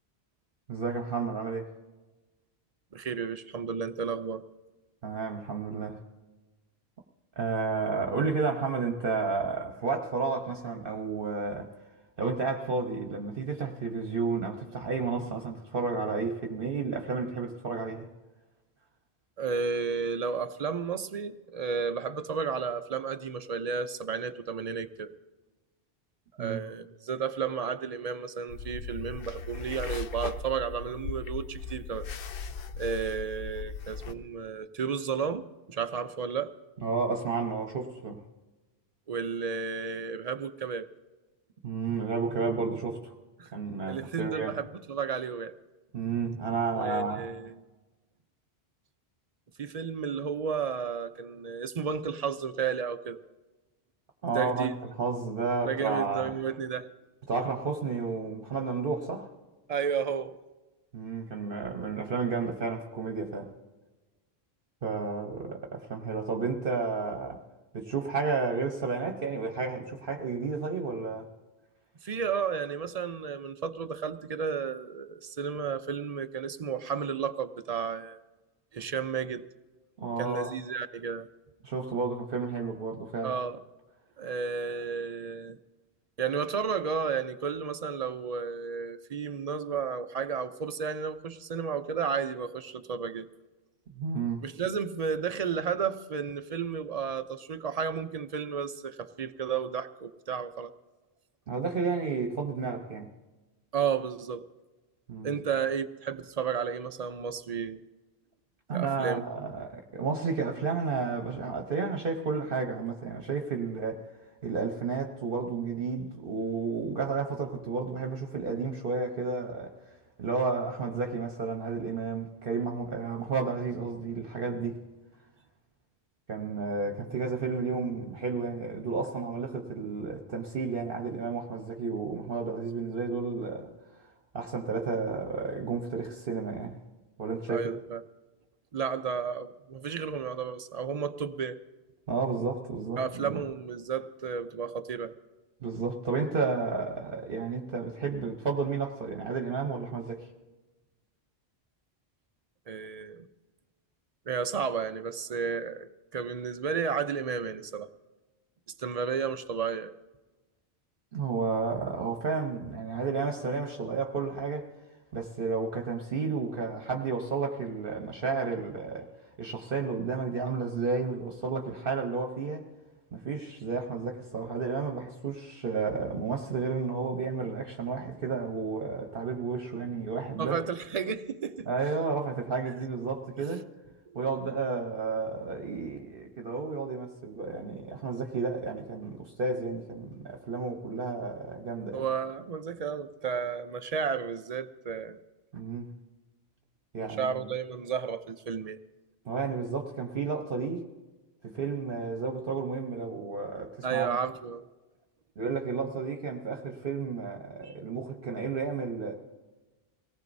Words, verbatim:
ازيك يا محمد عامل ايه؟ بخير يا باشا، الحمد لله. انت إيه الاخبار؟ تمام الحمد لله. آه قول لي كده يا محمد، انت في وقت فراغك مثلا او آه لو انت قاعد فاضي لما تيجي تفتح التلفزيون او تفتح اي منصة مثلا تتفرج على اي فيلم، ايه الافلام اللي بتحب تتفرج عليها؟ أه لو افلام مصري، أه بحب اتفرج على افلام قديمه شويه اللي هي السبعينات والثمانينات كده. مم. أه بالذات افلام مع عادل امام، مثلا في فيلمين بحبهم ليه يعني، وبتفرج على بعمل لهم ريواتش كتير كمان. أه كان اسمهم آه، طيور الظلام، مش عارف عارفه ولا لا. اه اسمع عنه، اه شفته. والارهاب والكباب. امم ابو كباب برضه شفته، كان آه، كان الاثنين فيلم دول بحب جامد. اتفرج عليهم يعني. امم انا وفي فيلم اللي هو كان اسمه بنك الحظ متهيألي او كده. ده اه جديد. بنك الحظ ده ده جامد، ده بتاع بيموتني ده. بتاع اكرم حسني ومحمد ممدوح صح؟ ايوه هو. امم كان من الافلام الجامده فعلا في الكوميديا فعلا. فأفلام حلوة. طب أنت بتشوف حاجة غير السبعينات يعني، ولا حاجة بتشوف حاجة جديدة طيب ولا؟ في اه يعني مثلا من فترة دخلت كده السينما فيلم كان اسمه حامل اللقب بتاع هشام ماجد. كان لذيذ آه يعني كده. شفته برضه، كان فيلم حلو برضه فعلا. اه. آه، يعني بتفرج اه يعني كل مثلا لو آه، في مناسبة او حاجة او فرصة يعني إن انا بخش السينما او كده عادي بخش اتفرج يعني. مم. مش لازم في داخل لهدف ان فيلم يبقى تشويق او حاجة، ممكن فيلم بس خفيف كده وضحك وبتاع وخلاص. هو داخل يعني يفضي دماغك يعني. اه بالظبط. انت مم. ايه بتحب تتفرج على ايه مثلا مصري كأفلام؟ أنا مصري كأفلام، أنا بش... تقريبا أنا شايف كل حاجة مثلا، أنا شايف ال... الألفينات وبرضه الجديد، وجات عليا فترة كنت برضه بحب أشوف القديم شوية كده، اللي هو أحمد زكي مثلا، عادل إمام، كريم محمود، آه، محمود عبد العزيز قصدي، الحاجات دي. كان كان في كذا فيلم ليهم حلو يعني، دول اصلا عمالقه التمثيل يعني، عادل امام واحمد زكي ومحمود عبد العزيز بالنسبه لي دول احسن ثلاثه جم في تاريخ السينما يعني. ولا انت شايف ايوه ايه؟ فعلا. لا ده مفيش غيرهم يعتبر، بس او هم التوب يعني. اه بالظبط بالظبط افلامهم بالذات بتبقى خطيره. بالظبط. طب انت يعني انت بتحب بتفضل مين اكتر يعني، عادل امام ولا احمد زكي؟ إيه، هي صعبه يعني، بس إيه، كان بالنسبه لي عادل امام يعني صراحه استمراريه مش طبيعيه. هو هو فعلا يعني عادل امام السينمائيه مش طبيعيه في كل حاجه، بس لو كتمثيل وكحد يوصل لك المشاعر ال- الشخصيه اللي قدامك دي عامله ازاي، ويوصل لك الحاله اللي هو فيها، مفيش زي احمد زكي الصراحه. عادل امام ما بحسوش آه، ممثل غير ان هو بيعمل اكشن واحد كده، او آه، تعبير بوشه يعني واحد بس. رفعت الحاجه. ايوه رفعت الحاجب دي بالظبط كده. ويقعد بقى آه، ي- كده هو يقعد يمثل بقى يعني. احمد زكي لا يعني كان استاذ يعني، كان افلامه كلها جامده هو يعني. احمد زكي كمشاعر بالذات، مم. مشاعره يعني دايما ظاهره في الفيلم يعني. هو يعني بالظبط كان في لقطه دي في فيلم آه، زوجة رجل مهم، لو آه، تسمع ايوه عنه. عارفه. بيقول لك اللقطه دي كان في اخر الفيلم، آه، المخرج كان قايل له يعمل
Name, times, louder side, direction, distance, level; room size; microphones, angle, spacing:
voice 1, 0.7-1.7 5.0-6.0 7.4-11.7 12.2-18.1 26.4-26.6 36.8-38.2 41.6-43.1 43.5-44.5 45.9-47.2 54.2-56.4 57.3-59.3 60.9-63.5 64.8-67.4 67.7-71.3 80.0-80.5 81.6-83.4 93.9-94.4 101.5-103.1 105.1-105.4 108.7-114.1 114.4-124.8 126.3-133.7 134.3-136.8 137.2-137.7 142.1-143.4 145.6-150.3 161.1-164.7 165.1-169.1 169.4-172.6 173.1-180.6 181.7-183.7 184.1-192.1 195.5-195.9 196.9-197.5 199.2-200.9 201.4-204.2 205.4-209.1, right 4 dB, 60° right, 1.1 m, -32 dB
voice 2, 2.9-4.4 19.4-25.1 26.4-32.1 32.8-36.5 39.1-40.9 43.4-43.5 43.9-45.5 46.7-47.5 49.6-53.2 54.3-54.7 55.6-56.9 59.7-60.4 72.0-78.2 78.7-79.5 80.2-81.3 83.2-83.6 84.2-85.6 86.2-93.3 94.4-100.7 103.7-104.4 105.2-107.8 108.7-109.2 137.5-138.0 138.7-141.6 143.0-145.1 152.7-153.3 154.3-157.9 158.8-159.9 180.4-181.7 184.1-184.2 191.9-195.2 197.0-198.8 203.8-204.7 207.6-207.7, right 6 dB, 45° right, 0.6 m, -32 dB
sound 1, 28.5-34.1, left 5 dB, 65° left, 0.8 m, -38 dB
24.5 x 18.0 x 2.6 m
omnidirectional pair, 1.1 m